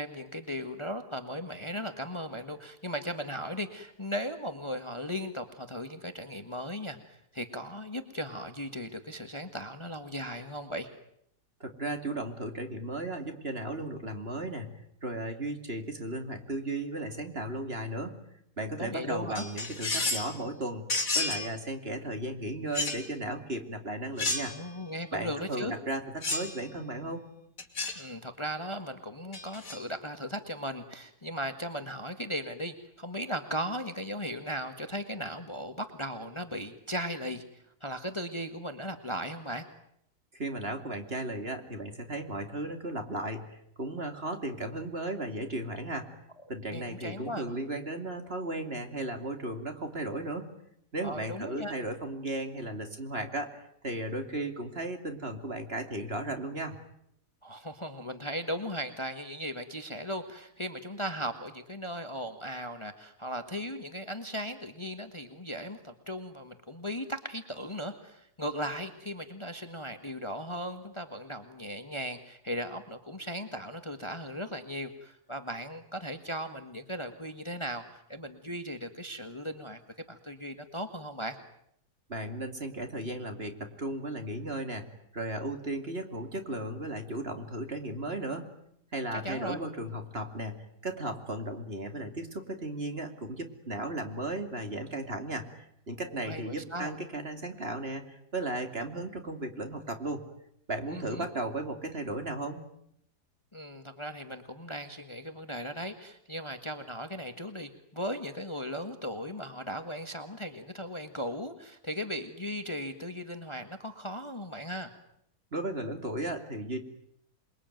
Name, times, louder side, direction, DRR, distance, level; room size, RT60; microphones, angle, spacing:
voice 1, 0.0-10.9 18.8-19.4 24.4-25.8 27.9-39.6 46.7-47.4 51.0-51.8 57.4-79.8 80.1-81.4 89.1-89.6 96.1-96.9 100.9-101.2 103.5-114.9, equal, 20° left, 8 dB, 1.6 m, -37 dB
voice 2, 11.6-18.2 18.6-20.9 21.1-24.5 25.1-27.3 40.3-46.1 46.5-50.5 50.9-56.8 82.1-84.9 85.1-88.5 88.9-100.2 100.7-102.7 115.5-116.8, right 1 dB, 35° right, 6 dB, 3.0 m, -35 dB
sound 1, 19.4-20.3 20.9-21.5 22.7-23.0 24.2-24.7 26.2-26.6 27.6-28.0 29.3-29.8, left 2 dB, 55° left, 3.6 m, -31 dB
28.0 x 22.0 x 9.2 m, 0.76 s
omnidirectional pair, 1.7 m